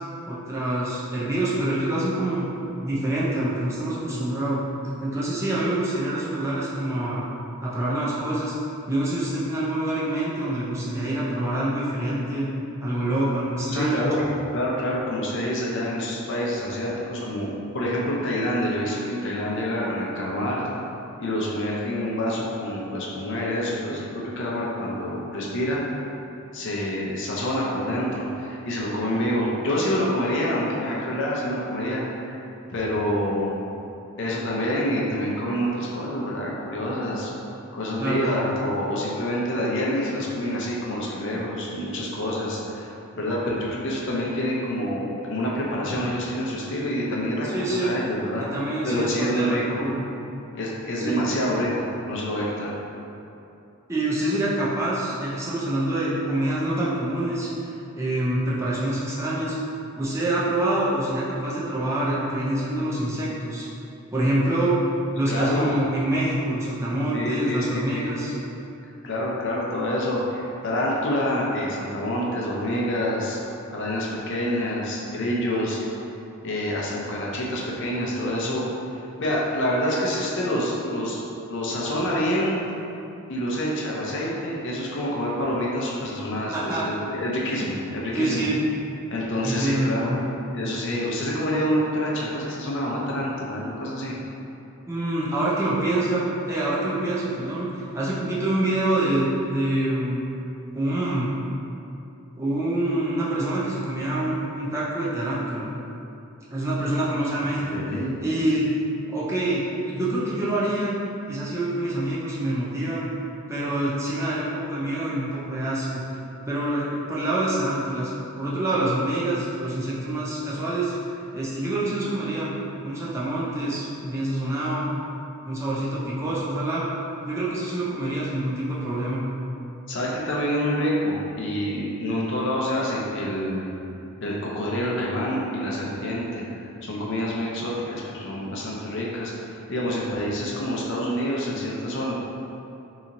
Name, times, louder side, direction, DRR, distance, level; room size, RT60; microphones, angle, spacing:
voice 1, 0.3-4.6 5.0-7.3 7.6-8.5 8.9-12.5 12.8-14.1 38.0-38.3 47.5-47.9 48.4-50.0 51.0-51.3 53.9-57.7 58.0-59.6 60.0-63.7 64.1-64.8 65.1-68.3 86.5-86.8 87.5-87.6 88.1-88.6 89.4-90.3 94.9-100.4 100.7-101.3 102.3-105.7 106.5-107.8 108.2-108.7 109.1-110.9 111.3-113.1 113.5-116.0 116.5-118.1 118.4-120.9 121.3-122.6 122.8-124.9 125.4-126.8 127.2-129.2, right 1 dB, 15° right, -7 dB, 0.4 m, -26 dB
voice 2, 13.7-14.2 14.5-20.7 21.2-25.9 26.5-32.4 32.7-33.6 34.2-37.3 37.7-48.5 48.8-49.8 50.5-52.8 65.3-65.7 67.1-68.3 69.0-73.4 73.7-75.8 76.4-78.6 78.9-81.2 81.5-82.6 83.3-88.4 89.1-90.1 90.5-94.1 107.4-108.2 129.9-133.7 134.2-142.1, equal, 55° left, -4 dB, 0.6 m, -27 dB
4.0 x 2.9 x 2.5 m, 2.7 s
head